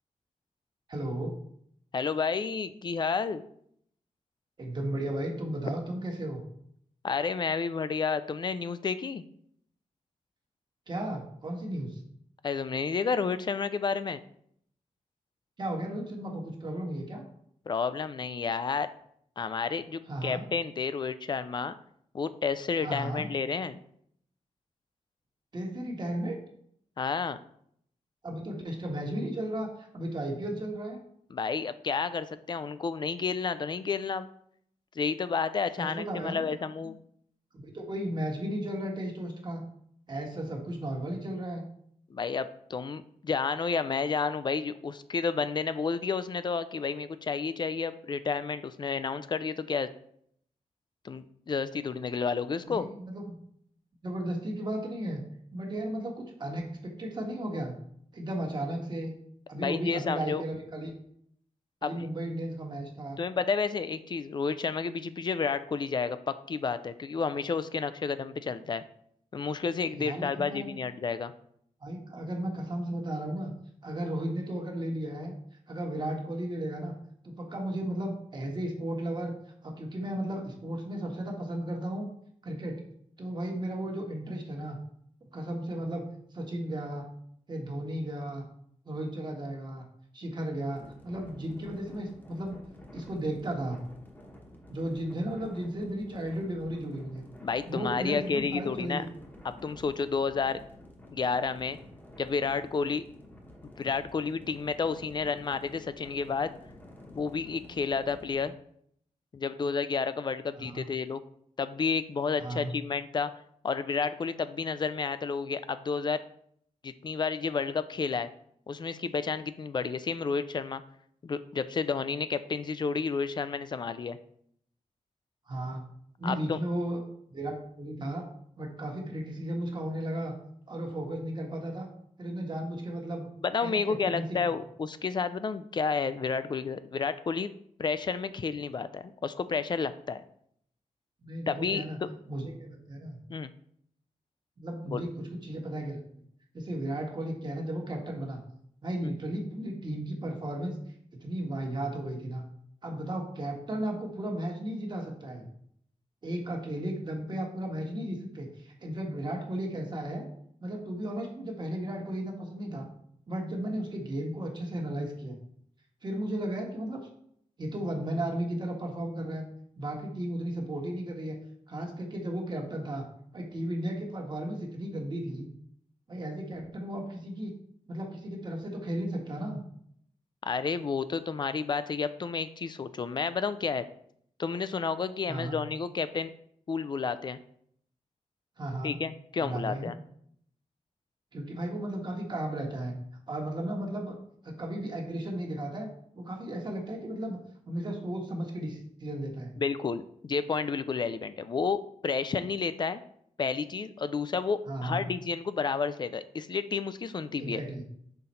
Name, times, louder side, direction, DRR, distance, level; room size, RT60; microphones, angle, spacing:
voice 1, 0.9-1.4 4.6-6.4 10.9-12.0 15.6-17.2 20.1-20.4 22.8-23.3 25.5-26.4 28.2-31.0 35.8-36.6 36.8-36.9 37.5-39.6 40.1-41.6 52.7-53.4 54.0-55.2 55.5-57.8 58.1-59.1 59.5-60.9 61.8-63.2 70.0-70.7 71.8-73.5 73.8-75.3 75.7-76.9 77.2-79.3 79.6-82.1 82.4-82.8 83.2-84.8 85.3-86.1 86.3-87.1 87.5-88.4 88.8-89.8 90.1-92.6 92.9-93.8 94.7-97.2 97.6-99.0 110.6-110.9 112.4-112.7 125.5-125.8 126.2-127.0 127.3-128.2 128.6-130.3 130.7-131.9 132.2-133.3 133.6-134.5 141.2-142.0 142.3-143.2 144.6-146.0 146.5-148.4 148.8-150.7 151.2-152.4 152.8-155.5 156.2-160.3 160.6-162.9 163.3-165.4 166.0-167.0 167.6-169.4 169.8-171.4 171.7-173.0 173.3-175.5 176.1-177.5 177.9-179.6 185.3-185.6 188.6-188.9 189.4-189.9 191.3-193.0 193.3-194.2 194.4-195.9 196.1-199.5 204.7-205.1 207.4-207.8, right 1 dB, 35° right, 0 dB, 1.3 m, -35 dB
voice 2, 1.9-3.4 7.0-9.2 12.4-14.2 17.7-18.9 19.4-21.7 22.1-23.8 27.0-27.4 31.3-34.3 35.0-36.9 42.1-49.9 51.0-52.9 59.6-60.4 61.8-61.9 63.2-68.8 69.3-71.3 97.4-99.1 99.4-100.6 101.1-101.8 102.2-103.0 103.8-106.5 107.1-108.5 109.3-111.2 111.6-113.3 113.6-116.2 116.8-118.3 118.7-120.8 121.2-124.2 126.2-126.6 133.4-137.5 137.8-140.2 141.5-142.1 143.3-143.5 144.9-145.0 149.0-149.1 180.4-183.8 184.4-186.3 186.7-187.4 188.8-190.0 199.6-203.0 203.4-207.6, left 5 dB, 35° left, 13 dB, 0.4 m, -31 dB
sound 1, 90.7-108.4, left 1 dB, 15° left, 1.1 m, -50 dB
5.8 x 3.9 x 4.2 m, 0.68 s
wide cardioid pair, 125°, 13 cm